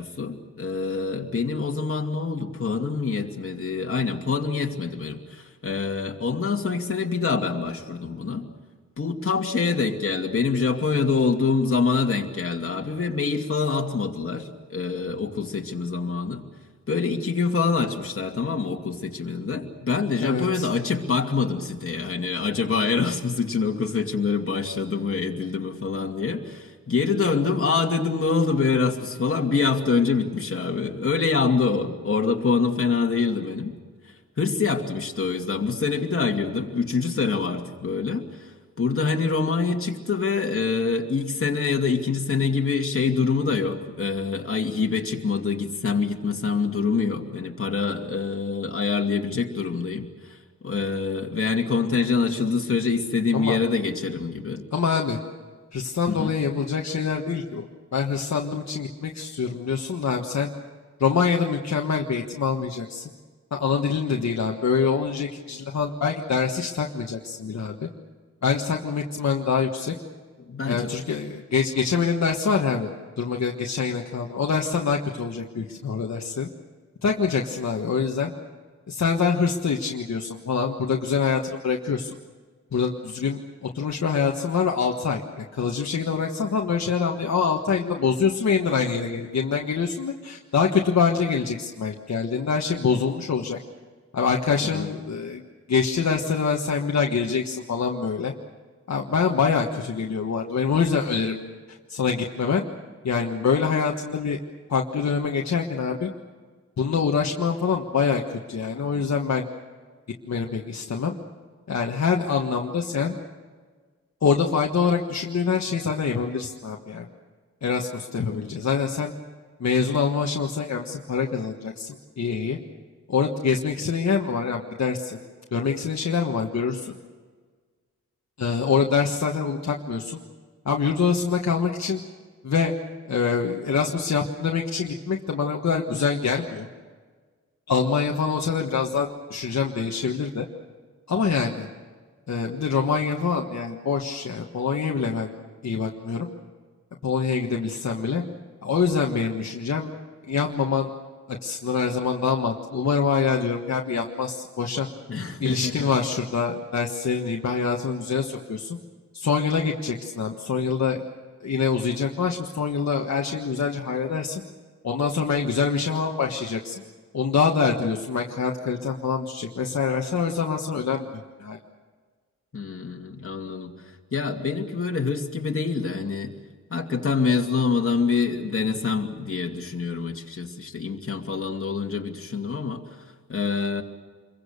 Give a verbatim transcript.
Su. Ee, benim o zaman ne oldu? Puanım mı yetmedi? Aynen, puanım yetmedi benim. Ee, ondan sonraki sene bir daha ben başvurdum buna. Bu tam şeye denk geldi. Benim Japonya'da olduğum zamana denk geldi abi ve mail falan atmadılar ee, okul seçimi zamanı. Böyle iki gün falan açmışlar, tamam mı, okul seçiminde. Ben de Japonya'da Evet. açıp bakmadım siteye. Hani acaba Erasmus için okul seçimleri başladı mı edildi mi falan diye. Geri döndüm. Aa dedim, ne oldu bu Erasmus falan. Bir hafta önce bitmiş abi. Öyle yandı o. Orada puanım fena değildi benim. Hırs yaptım işte o yüzden. Bu sene bir daha girdim. Üçüncü sene var artık böyle. Burada hani Romanya çıktı ve e, ilk sene ya da ikinci sene gibi şey durumu da yok. E, ay hibe çıkmadı, gitsem mi gitmesem mi durumu yok. Hani para e, ayarlayabilecek durumdayım. E, ve yani kontenjan açıldığı sürece istediğim bir yere Ama de geçerim gibi. ama abi hırstan dolayı yapılacak şeyler değil ki o. Ben hırslandığım için gitmek istiyorum diyorsun da abi sen Romanya'da mükemmel bir eğitim almayacaksın. Ha, ana dilin de değil abi. Böyle olunca ikinci dil falan belki ders hiç takmayacaksın bile abi. Belki takmama ihtimali daha yüksek. Yani Bence de. Türkiye geç, geçemediğin ders var yani. Duruma göre geçen yine kaldı. O dersten daha kötü olacak büyük ihtimalle orada derslerin. Takmayacaksın abi. O yüzden sen zaten hırsla için gidiyorsun falan. Burada güzel hayatını bırakıyorsun. Burada düzgün oturmuş bir hayatın var ve altı ay. Yani kalıcı bir şekilde bıraksan falan böyle şeyler anlıyor. Ama altı ayda bozuyorsun ve yeniden aynı yere gel- yeniden geliyorsun ve daha kötü bir hale geleceksin belki. Geldiğinde her şey bozulmuş olacak. Abi arkadaşların e, geçtiği derslere ben sen bir daha geleceksin falan böyle. Abi ben bayağı kötü geliyor bu arada. Benim o yüzden önerim sana gitmemen. Yani böyle hayatında bir farklı döneme geçerken abi bununla uğraşman falan bayağı kötü yani. O yüzden ben gitmeni pek istemem. Yani her anlamda sen orada fayda olarak düşündüğün her şeyi zaten yapabilirsin abi yani. Erasmus'ta yapabileceğiz. Zaten sen mezun alma aşamasına gelmişsin, para kazanacaksın. İyi iyi. Orada gezmek istediğin yer mi var ya? Gidersin. Görmek istediğin şeyler mi var? Görürsün. Ee, orada ders zaten bunu takmıyorsun. Abi yurt odasında kalmak için ve e, Erasmus yaptım demek için gitmek de bana o kadar güzel gelmiyor. Almanya falan olsa da biraz daha düşüncem değişebilir de. Ama yani e, bir de Romanya falan yani boş yani. Polonya'ya bile ben iyi bakmıyorum. E, Polonya'ya gidebilsem bile. O yüzden benim düşüncem yapmaman açısından her zaman daha mantıklı. Umarım hala diyorum ya bir yapmazsın. Boşa ilişkin var şurada. Derslerin iyi. Ben hayatını düzene sokuyorsun. Son yıla geçeceksin abi. Son yılda yine uzayacak falan. Şimdi son yılda her şeyi güzelce halledersin. Ondan sonra ben güzel bir işe falan başlayacaksın. Onu daha da erteliyorsun. Belki hayat kaliten falan düşecek vesaire vesaire. O yüzden ben sana önermiyorum yani. Hmm, anladım. Ya benimki böyle hırs gibi değil de hani hakikaten mezun olmadan bir denesem diye düşünüyorum açıkçası. İşte imkan falan da olunca bir düşündüm ama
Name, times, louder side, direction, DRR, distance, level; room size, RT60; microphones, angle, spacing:
voice 1, 0.0-8.5 9.0-16.4 16.9-33.7 34.4-50.4 50.6-54.6 56.1-56.4 70.4-71.0 94.6-94.9 118.2-118.4 155.1-155.9 172.5-173.7 174.1-176.3 176.7-182.8 183.3-183.8, left 5 dB, 50° left, 2 dB, 2.6 m, -25 dB
voice 2, 20.2-20.7 53.3-53.6 54.7-55.2 55.7-57.7 57.9-60.5 61.0-63.1 63.5-67.9 68.4-69.9 70.6-72.9 73.2-76.5 77.0-78.3 78.9-82.1 82.7-93.6 94.1-95.4 95.7-98.3 98.9-101.4 101.9-102.6 103.0-104.4 104.7-106.1 106.8-109.5 110.3-111.1 111.7-113.2 114.2-117.1 117.6-119.1 119.6-122.6 123.1-125.2 125.5-126.9 128.4-130.2 130.6-132.0 132.4-132.7 133.1-136.7 137.7-140.5 141.1-141.7 142.3-145.3 145.6-146.3 147.0-148.2 148.6-149.9 150.2-150.9 151.3-154.9 155.4-158.8 159.1-161.0 161.4-164.4 164.8-166.8 167.1-171.1 171.4-171.6, left 6 dB, 65° left, 1 dB, 1.5 m, -25 dB
28.0 x 23.0 x 6.7 m, 1.5 s
wide cardioid pair, 125°, 29 cm